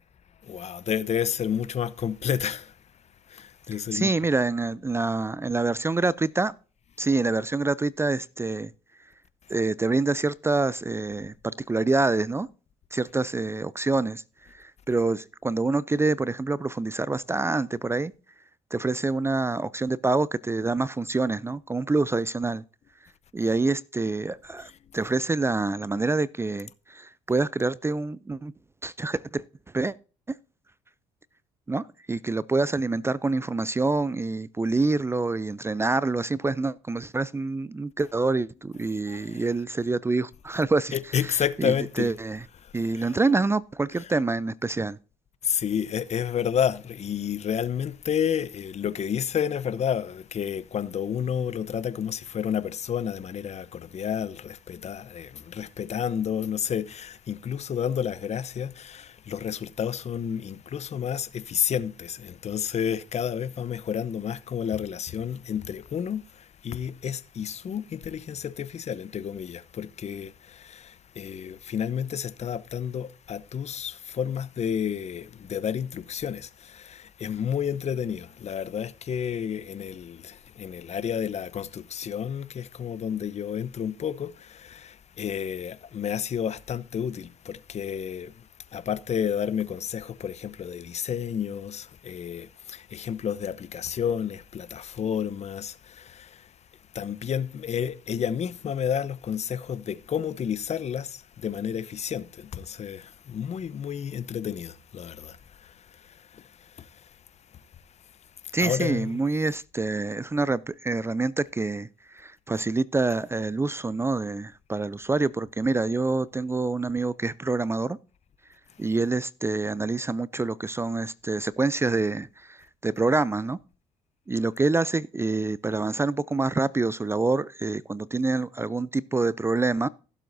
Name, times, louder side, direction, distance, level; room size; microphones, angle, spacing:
voice 1, 0.4-2.7 3.3-4.1 24.6-24.8 38.9-39.4 40.9-42.1 42.6-43.2 44.0-44.1 45.4-96.5 96.9-107.1 108.4-109.2, left 8 dB, 45° left, 0.9 m, -31 dB
voice 2, 3.9-6.5 7.0-8.7 9.5-12.5 12.9-14.2 14.5-18.1 18.7-22.6 23.3-28.5 28.8-29.4 29.7-29.9 30.3-30.4 31.7-41.0 41.2-42.4 42.7-45.0 108.5-118.0 118.8-123.6 124.3-129.9, right 3 dB, 15° right, 0.4 m, -26 dB
16.0 x 7.6 x 2.7 m
hypercardioid pair, 60°, 15 cm